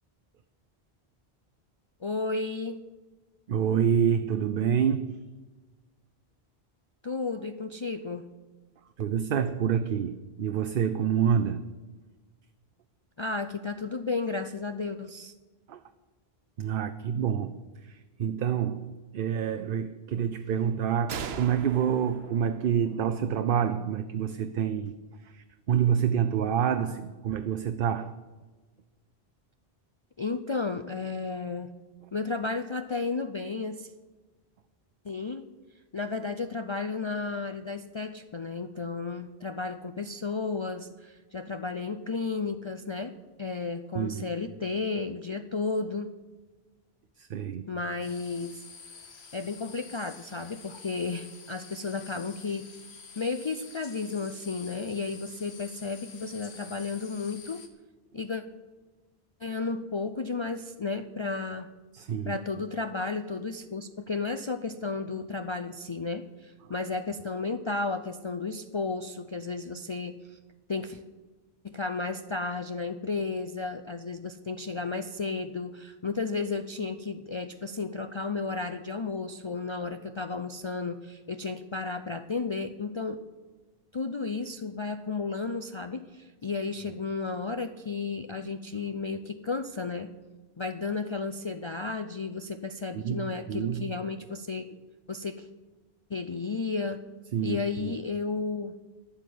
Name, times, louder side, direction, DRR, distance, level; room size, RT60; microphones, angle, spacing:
voice 1, 2.0-2.8 7.0-8.3 13.2-15.3 30.2-31.7 32.1-33.9 35.0-35.5 35.9-46.1 47.7-48.6 49.3-52.7 53.2-57.7 58.1-58.4 59.4-61.7 62.2-70.4 70.7-71.0 71.6-83.2 83.9-90.1 90.6-94.8 95.1-95.5 96.1-97.0 97.4-98.8, left 4 dB, 35° left, 8 dB, 0.5 m, -33 dB
voice 2, 3.5-5.2 9.0-11.7 15.7-15.8 16.6-17.5 17.8-24.9 25.2-28.1 43.9-44.2 47.2-47.7 61.9-62.4 92.9-93.9 97.3-98.0, right 8 dB, 60° right, 10 dB, 0.8 m, -27 dB
sound 1, 21.1-24.6, right 6 dB, 75° right, 1.1 m, -41 dB
sound 2, 48.0-57.7, left 5 dB, 85° left, 1.6 m, -48 dB
12.0 x 7.3 x 9.9 m, 1.3 s
omnidirectional pair, 1.1 m